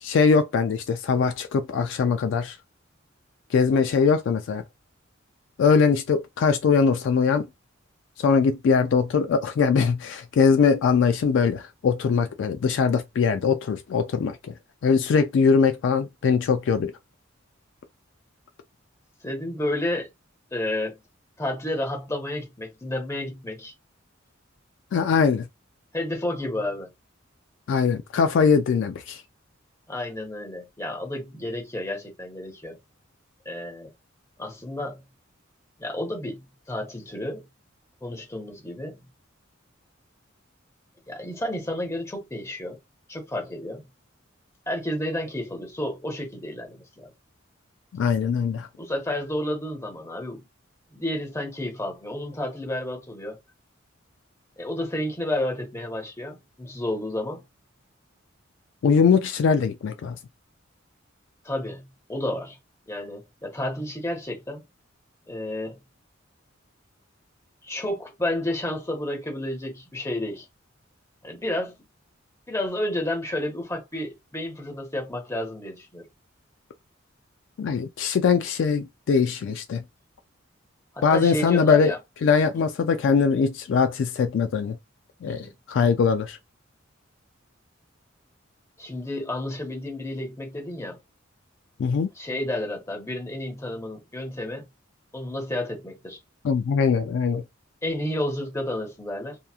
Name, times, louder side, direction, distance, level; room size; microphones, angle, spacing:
voice 1, 0.0-2.6 3.5-4.6 5.6-7.5 8.2-14.5 14.8-16.9 24.9-25.5 27.7-29.2 47.9-48.7 58.8-60.2 77.6-79.8 81.0-81.9 82.2-84.8 85.2-86.4 91.8-92.1 96.4-97.4, left 5 dB, 65° left, 0.3 m, -21 dB
voice 2, 19.2-20.1 20.5-21.0 21.4-23.7 25.9-26.9 29.9-32.8 33.4-33.9 34.4-35.0 35.8-37.4 38.0-39.0 41.1-42.8 43.1-43.8 44.7-47.1 48.8-50.4 50.9-53.4 54.6-57.4 61.4-61.8 62.1-62.6 62.9-64.6 65.3-65.8 67.7-70.5 71.2-71.8 72.5-76.1 80.9-82.0 85.3-85.5 88.8-91.0 92.1-94.7 95.1-96.2 97.8-99.4, left 1 dB, 15° left, 0.9 m, -31 dB
2.9 x 2.3 x 2.3 m
head